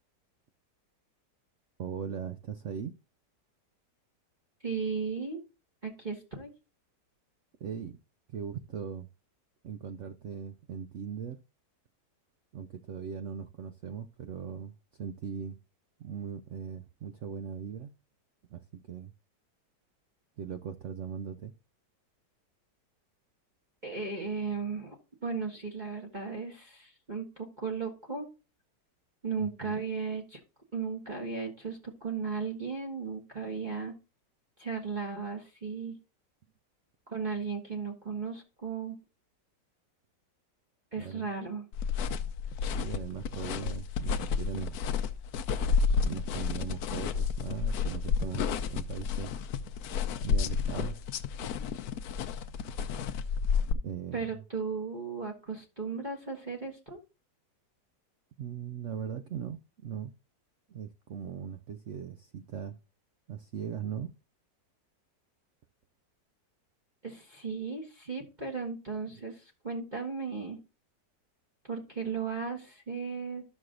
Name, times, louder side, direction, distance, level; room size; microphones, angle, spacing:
voice 1, 1.8-2.9 7.6-8.0 8.3-9.1 9.6-11.4 12.5-15.6 16.0-17.9 18.5-19.1 20.4-21.5 29.4-29.8 41.0-41.3 42.6-44.9 46.0-49.5 50.2-51.0 53.8-54.3 58.4-60.1 60.7-62.8 63.3-64.1, right 8 dB, 70° right, 0.7 m, -39 dB
voice 2, 4.6-5.4 5.8-6.5 23.8-28.3 29.2-30.4 30.7-33.9 34.6-35.9 37.1-38.9 40.9-41.7 54.1-57.0 67.0-70.6 71.7-73.4, right 5 dB, 30° right, 1.4 m, -36 dB
sound 1, 41.7-53.7, left 6 dB, 70° left, 1.0 m, -31 dB
13.0 x 6.3 x 2.5 m
omnidirectional pair, 1.9 m